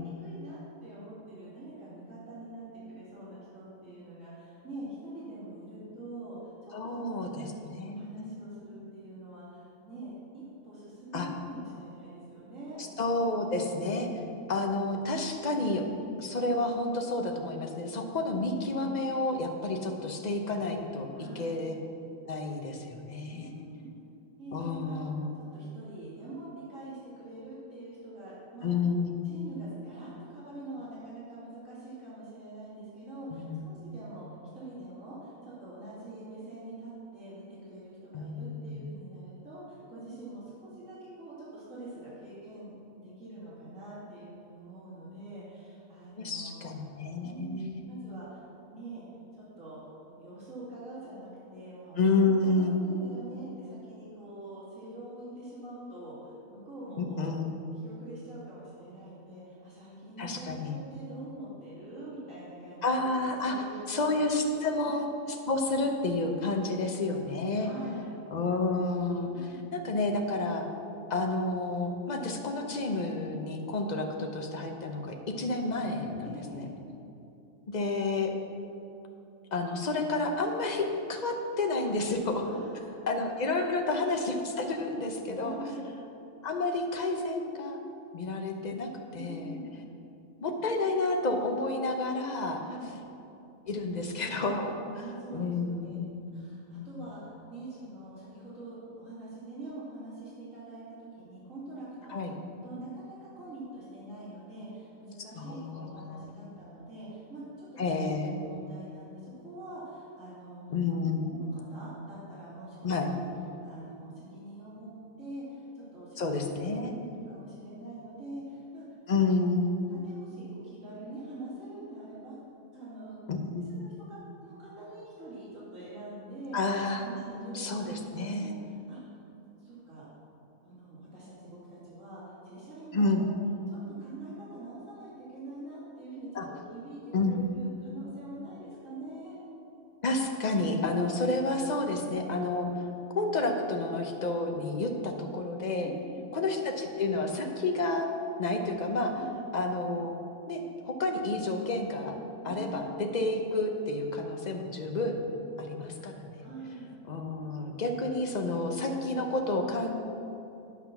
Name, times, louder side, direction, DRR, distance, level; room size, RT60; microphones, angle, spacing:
voice 1, 0.0-6.5 6.9-7.6 7.9-12.8 21.1-21.6 23.2-23.9 24.4-25.0 25.3-28.7 29.2-34.3 34.5-42.7 43.0-46.6 47.1-47.6 47.9-48.4 48.7-49.0 49.3-49.8 50.2-57.3 57.8-63.1 63.4-64.1 64.4-64.9 67.5-68.2 69.2-69.8 76.2-76.7 82.4-83.1 85.3-85.9 89.1-89.8 92.5-93.0 94.9-96.0 96.3-102.3 102.6-110.6 111.2-113.0 113.6-114.9 115.2-118.8 119.1-119.5 119.9-122.4 122.7-123.2 123.7-126.6 127.0-129.2 129.6-130.1 130.6-133.4 133.7-139.4 145.8-146.2 149.1-149.5 152.3-152.9 156.4-157.0, right 2 dB, 75° right, -9 dB, 3.1 m, -44 dB
voice 2, 6.7-8.4 11.1-11.3 12.8-14.1 14.5-15.8 16.2-21.8 22.2-23.5 24.5-25.3 28.6-29.2 33.3-33.7 38.1-38.8 46.2-47.8 52.0-52.8 57.0-57.5 60.2-60.8 62.8-63.6 63.9-67.7 68.3-70.6 71.1-76.7 77.7-78.3 79.5-82.4 83.1-85.6 86.4-87.8 88.1-89.6 90.4-92.6 93.7-95.0 95.3-96.1 96.7-96.9 102.1-102.3 105.3-106.4 107.8-108.3 110.7-111.2 112.8-113.1 116.2-116.9 119.1-119.6 123.3-123.6 126.5-127.1 127.5-128.5 132.9-133.2 136.3-136.5 137.1-137.4 140.0-142.7 143.1-145.9 146.3-148.1 148.4-149.1 149.5-150.1 150.5-152.1 152.4-155.2 155.6-156.5 157.1-159.9, left 2 dB, 40° left, 3 dB, 0.8 m, -30 dB
10.0 x 6.0 x 5.8 m, 2.8 s
omnidirectional pair, 1.4 m